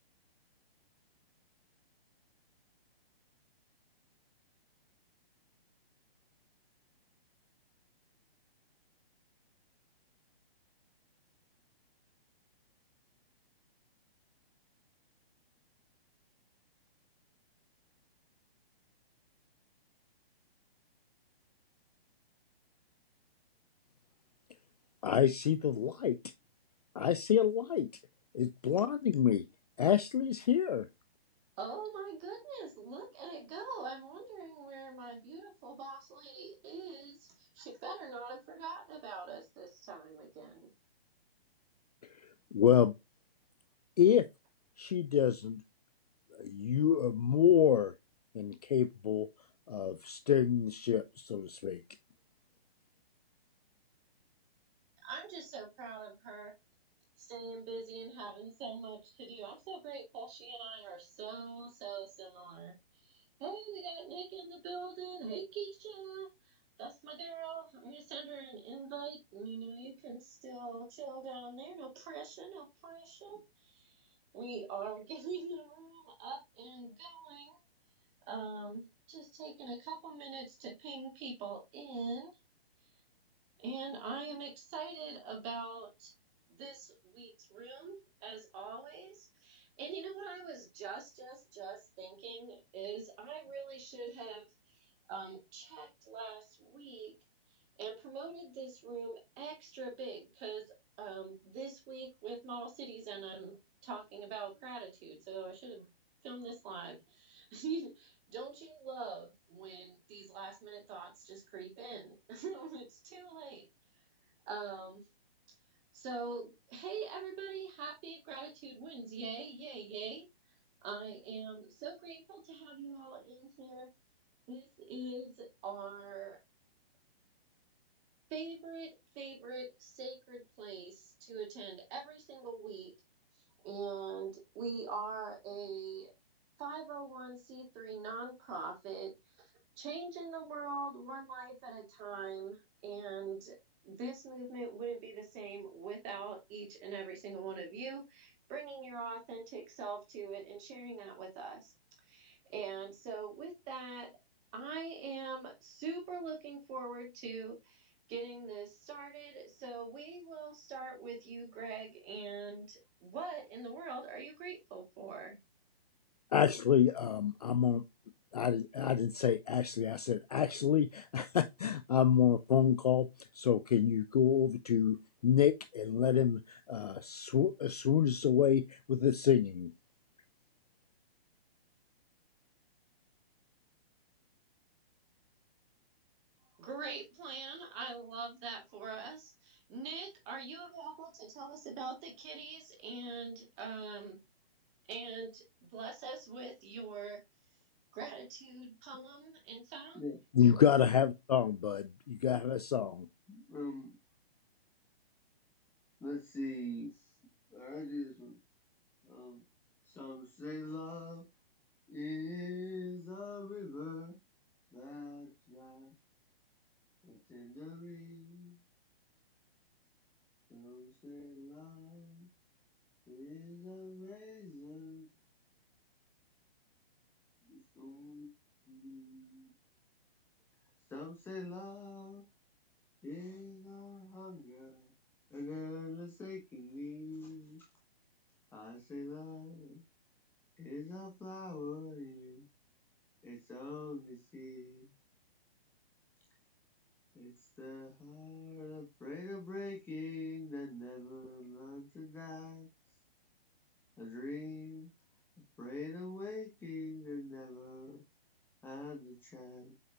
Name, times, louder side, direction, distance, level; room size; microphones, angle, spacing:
voice 1, 25.0-26.2 27.0-27.9 28.3-29.4 29.8-30.9 42.5-42.9 44.0-44.3 44.8-45.6 46.3-47.9 48.3-49.3 49.7-51.8 166.3-167.8 168.3-179.7 200.4-203.1, left 9 dB, 40° left, 0.4 m, -28 dB
voice 2, 31.6-40.7 55.0-56.5 57.2-62.7 63.0-73.9 74.3-77.6 78.3-82.3 83.6-86.1 86.5-94.5 95.1-97.1 97.8-100.6 101.0-103.6 103.8-105.9 106.2-113.7 114.5-115.0 115.9-120.3 120.8-123.9 124.5-126.4 128.3-132.9 133.6-136.1 136.6-139.1 139.4-139.5 139.8-143.5 143.8-151.7 152.1-154.1 154.5-165.4 186.6-194.2 194.9-195.4 195.7-197.2 197.9-200.0, right 4 dB, 20° right, 2.3 m, -44 dB
voice 3, 203.3-204.0 206.0-207.1 207.5-208.4 209.0-209.4 209.8-211.3 211.9-214.2 214.7-216.0 217.0-218.6 220.5-222.3 223.1-225.1 227.5-228.3 228.7-229.5 230.9-232.2 233.0-234.9 235.3-237.6 238.5-239.8 240.6-242.5 243.2-244.9 247.1-252.7 254.0-254.9 255.6-258.0 258.6-259.7, left 2 dB, 5° left, 1.2 m, -45 dB
8.0 x 5.0 x 2.3 m
hypercardioid pair, 155°, 31 cm